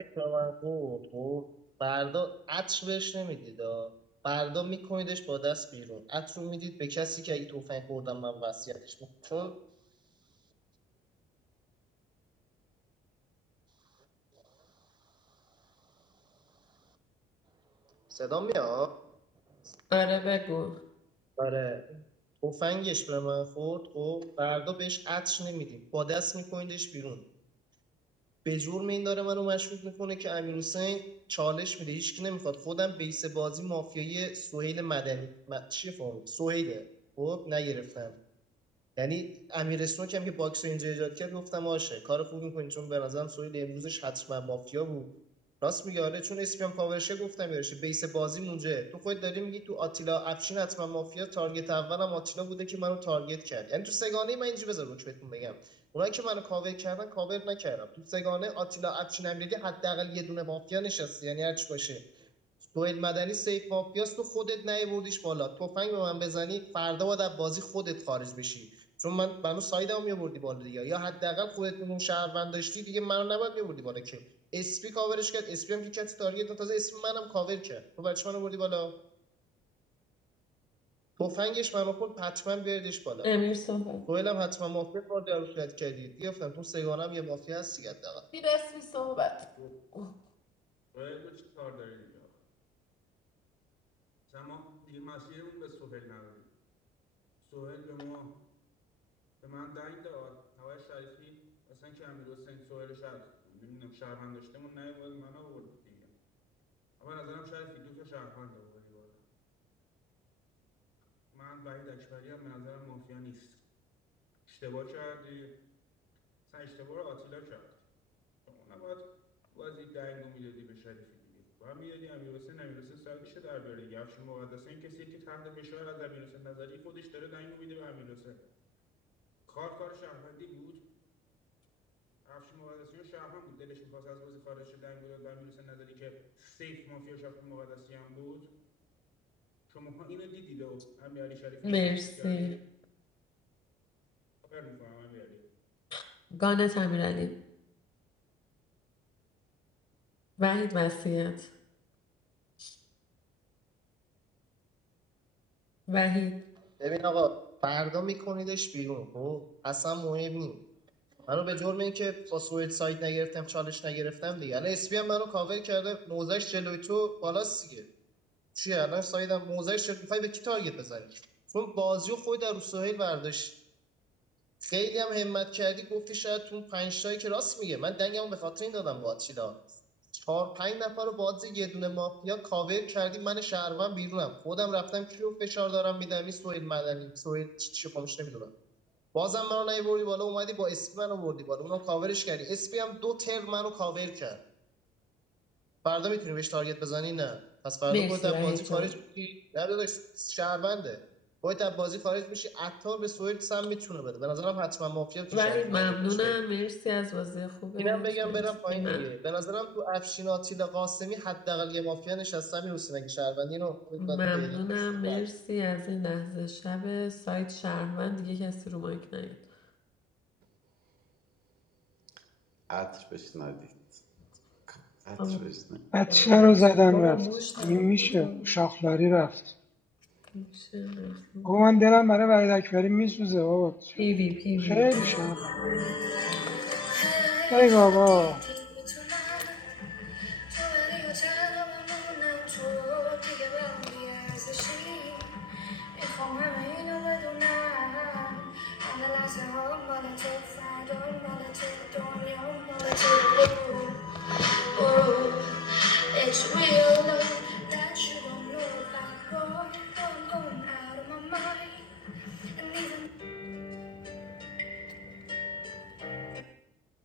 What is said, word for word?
به من گفت خب فردا عطر بهش نمیدید ها. فردا میکنیدش با دست بیرون، عطر رو میدید به کسی که اگه تفنگ خوردم من وصیتش میکنم. چون صدا میاد. آره بگو. آره تفنگش به من خورد خب فردا بهش عطر نمیدید، با دست میکنیدش بیرون. به جرم این داره منو مشکوک میکنه که امیرحسین چالش میده هیچکی نمیخواد. خودم بیس بازی مافیایی سهیل مدنی م... چی فهمید سهیله خب نگرفتم. یعنی امیر اسنوک هم که باکس اینجا ایجاد کرد گفتم آشه کار خوب میکنی، چون به نظرم سهیل امروزش حتما مافیا بود. راست میگه آره، چون اسپی هم کاورشه گفتم یارشه بیس بازی مونجه. تو خودت داری میگی تو آتیلا افشین حتما مافیا، تارگت اولم آتیلا بوده که منو تارگت کرد. یعنی تو سگانه من اینجوری بذار روش بهتون بگم، اونایی که منو کاور کردن کاور نکردم. تو سگانه آتیلا افشین امیرعلی حداقل یه دونه مافیا نشسته، یعنی هر چی باشه سهیل مدنی سیف مافیاست. تو خودت نیاوردیش بالا، تفنگ به من بزنی فردا باید از بازی خودت خارج بشی، چون من منو سایدمو میآوردی بالا دیگه، یا حداقل خودت اون شهروند داشتی دیگه منو نباید میآوردی بالا. که اسپی کاورش کرد، اسپی هم که کسی تارگت تازه اسپی منم کاور کرد، تو بچه منو آوردی بالا. تفنگش منو خورد حتما بیاریدش بالا. امیر صحبت. سهیلم حتما مافیا وارد دروشت کردید، گفتم تو سگانم یه مافیا هست دیگه حداقل. امیر اسمی صحبت. سهیل چی کار داری اینجا؟ مثلا ما دیگه مسیرمون به سهیل نداریم. سهیل به ما به من دنگ داد، هوای شریفی اصلا که امیرحسین سهیل شهر ببینم شهروند داشتمون نیومد من آورد دیگه. اما نظرم شریفی دو تا شهروند آوردی بالا. من وحید اکبری هم به نظرم مافیا نیست. اشتباه کردی. مثلا اشتباه رو آتیلا کرد. اون نباید بازی دنگو میدادی به شریفی دیگه. باید میدادی امیرحسین امیرحسین سایدش در بیاره دیگه. افشین مقدسیان کسی که تحت فشار از امیرحسین نظری خودش داره دنگو میده به امیرحسین. کار کار شهروندی بود. افشین مقدسیان شهروند بود، دلش می‌خواست از بازی خارج شه، دنگ داد به امیرحسین نظری که سیف مافیا افشین مقدسیان بود. شما اینو دیدید و امیرعلی شریفی مرسی. خبر می‌کنم امیرعلی. گانت امیرعلی. وحید وصیت. وحید. ببین آقا فردا میکنیدش بیرون خب اصلا مهم نیست. منو به جرم این که با سوئد سایت نگرفتم چالش نگرفتم دیگه. الان اسپی هم منو کاور کرده، موزش جلوی تو بالاست دیگه. چیه الان سایدم موزش چه میخوای به کی تارگت بزنی؟ چون بازیو خود در رو سهیل برداشت. خیلی هم همت کردی گفتی شاید تو پنج تایی که راست میگه. من دنگمو به خاطر این دادم با آتیلا. چهار پنج نفر رو بازی یه دونه مافیا کاور کردی، من شهروند بیرونم، خودم رفتم کیو فشار دارم میدم این سهیل مدنی سهیل چی خاموش نمیدونم. بازم منو نیوردی بالا، اومدی با اسپی منو بردی بالا، اونم کاورش کردی. اسپی هم دو تر منو کاور کرد. فردا میتونی بهش تارگت بزنی؟ نه. پس فردا خودت از بازی خارج میشی. نه داداش شهرونده. خودت از بازی خارج میشی، عطار به سهیل سم میتونه بده. به نظرم حتما مافیا تو شهر. ممنونم، مرسی از بازی خوبه. اینم بگم برم پایین دیگه. به نظرم تو افشین آتیلا قاسمی حداقل یه مافیا نشسته. امیرحسین اگه شهروندی اینو ممنونم، مرسی از این لحظه. شب سایت شهروند دیگه کسی رو مایک نیاد. عطر بشنادید. عطر بشنادید. بچه رو زدن رفت. این میشه شاخلاری رفت. آقا من دلم برای وحید اکبری میسوزه بابا. پیوی پیوی خیلی شب. ای بابا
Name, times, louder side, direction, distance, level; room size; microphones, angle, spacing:
voice 1, 0.0-1.4 1.8-3.9 4.2-8.9 9.2-9.5 18.1-18.9 19.6-19.7 21.4-22.0 22.4-27.2 28.4-31.0 31.3-36.8 37.2-38.1 39.0-45.1 45.6-62.3 62.7-68.7 69.0-74.2 74.5-78.9 81.2-83.3 84.1-88.2 156.8-157.3 157.6-160.6 161.2-167.8 168.6-171.2 171.5-173.5 174.6-179.5 180.1-188.5 189.1-194.4 195.8-197.4 197.6-201.0 201.4-206.0 206.2-206.3 207.8-214.6 215.1-215.2, right 4 dB, 25° right, 1.1 m, -33 dB
voice 2, 19.9-20.7 83.2-84.0 88.3-89.3 89.9-90.1 141.6-142.5 145.9-146.0 146.3-147.3 150.4-151.5 152.6-152.7 155.9-156.3 197.9-198.9 205.3-208.4 208.7-209.0 214.0-219.6 225.2-225.4 226.1-228.6 230.3-231.5 234.0-266.4, left 5 dB, 40° left, 1.3 m, -30 dB
voice 3, 90.9-92.3 94.3-96.4 97.5-98.3 99.4-101.3 101.7-106.1 107.0-109.2 111.3-113.5 114.5-115.5 116.5-117.7 118.5-119.0 119.5-128.4 129.5-130.8 132.2-138.5 139.7-141.9 142.2-142.5 144.5-145.4, left 5 dB, 80° left, 3.4 m, -48 dB
voice 4, 222.7-224.0 224.7-225.8, right 7 dB, 60° right, 1.7 m, -41 dB
voice 5, 225.9-227.2 227.6-229.4 231.4-233.9 234.6-235.4 237.5-238.4, left 3 dB, 10° left, 0.4 m, -22 dB
20.0 x 10.0 x 4.1 m
cardioid pair, 110°, 17 cm